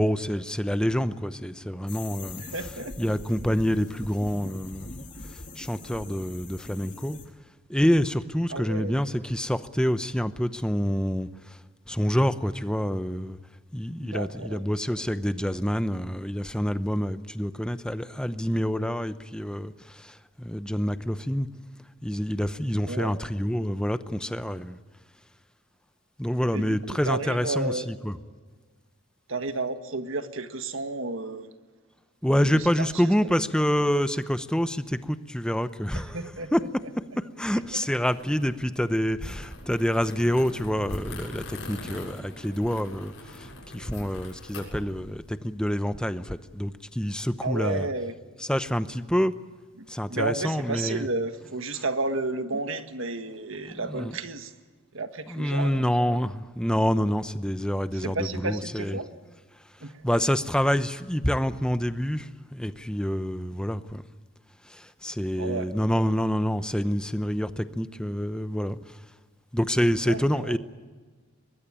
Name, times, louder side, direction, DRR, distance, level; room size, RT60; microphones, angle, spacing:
voice 1, 0.0-2.4 3.0-7.2 7.7-11.6 11.9-13.4 13.7-21.5 22.0-24.8 26.2-28.1 32.2-36.2 36.5-36.7 37.2-47.9 48.5-49.3 49.9-51.1 53.7-54.1 55.3-59.0 60.0-64.0 64.6-69.0 69.5-70.6, equal, 5° left, 11 dB, 0.8 m, -27 dB
sound 1, 1.9-7.3, left 3 dB, 40° left, 2.9 m, -42 dB
voice 2, 2.4-3.0 8.5-9.0 14.0-14.6 22.8-23.1 26.5-27.9 29.3-31.5 32.3-33.4 35.9-36.7 37.5-37.6 47.4-48.1 49.8-54.5 54.9-55.8 57.9-59.1 59.8-60.0 65.4-65.7 70.1-70.6, right 2 dB, 75° right, 8 dB, 1.6 m, -32 dB
sound 2, 38.0-45.2, left 1 dB, 70° left, 7.3 m, -41 dB
23.0 x 20.5 x 8.7 m, 1.4 s
head